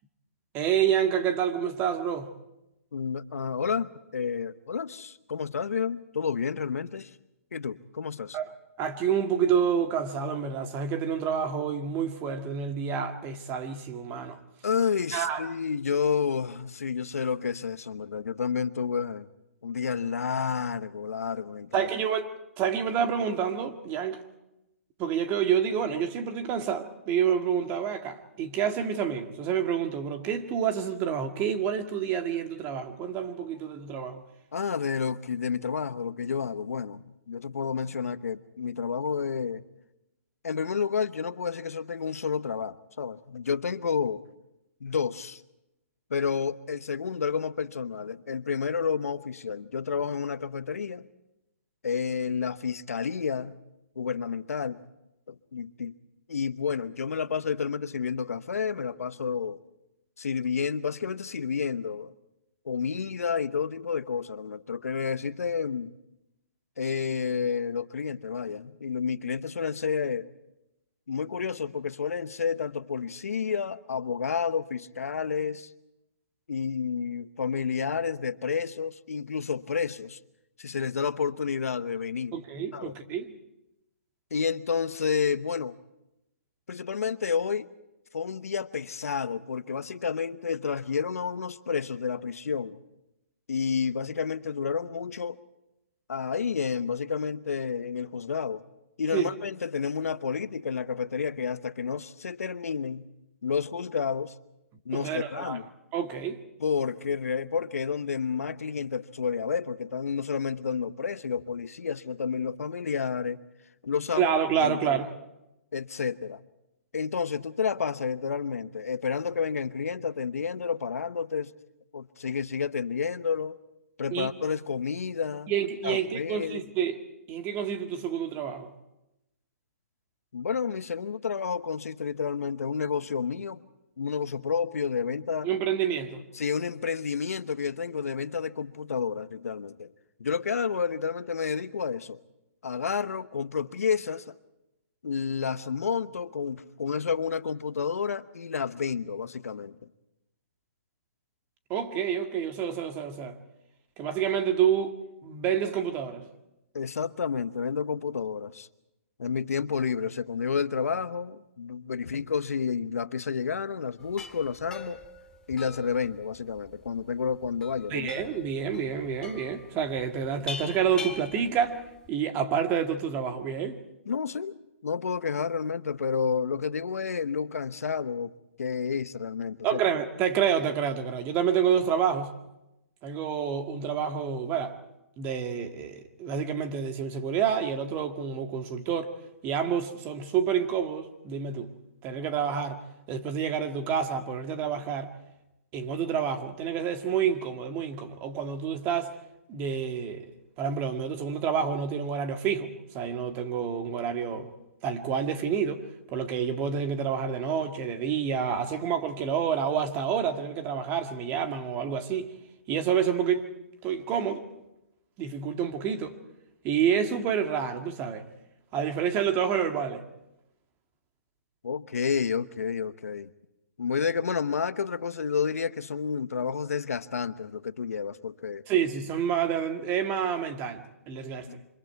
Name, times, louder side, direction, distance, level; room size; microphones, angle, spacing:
voice 1, 0.5-2.3 8.3-8.5 8.8-14.4 15.1-15.4 21.7-22.3 22.6-24.2 25.0-34.2 82.3-83.3 99.1-99.3 104.9-105.6 105.9-106.4 114.1-115.1 124.1-124.3 125.5-128.7 135.4-136.2 151.7-153.4 154.0-156.3 167.9-171.8 172.1-173.8 179.6-182.4 183.0-184.8 185.2-189.1 189.4-191.7 192.0-192.8 193.1-195.1 195.7-199.1 199.5-200.3 200.6-204.5 204.8-212.3 212.7-213.5 213.8-214.5 215.2-216.2 216.6-218.3 218.7-220.1 228.7-231.5, right 8 dB, 25° right, 1.9 m, -28 dB
voice 2, 2.9-7.1 7.5-8.4 14.6-19.3 19.6-21.9 34.5-39.6 40.4-44.2 44.8-45.4 46.1-51.1 51.8-53.5 54.0-54.8 55.3-55.9 56.3-59.6 60.2-62.1 62.6-65.9 66.8-70.3 71.1-75.7 76.5-80.2 80.6-82.4 82.7-82.9 84.3-85.8 86.7-87.7 88.1-92.8 93.5-95.4 96.1-98.6 99.0-103.0 103.4-104.3 104.8-105.7 106.6-113.4 113.8-114.3 114.6-114.9 115.7-116.4 116.9-121.5 121.9-123.6 124.0-125.5 125.8-126.6 130.3-133.6 134.0-135.5 136.4-139.9 140.2-142.2 142.6-144.3 145.0-149.7 156.7-158.7 159.2-165.0 165.5-168.1 174.1-174.6 174.8-178.3 178.6-179.8 221.6-223.3 223.8-228.6 231.4-231.7, left 6 dB, 80° left, 1.0 m, -30 dB
sound 1, 164.0-172.1, left 4 dB, 10° left, 1.8 m, -43 dB
27.5 x 26.0 x 4.7 m
hypercardioid pair, 145°, 8 cm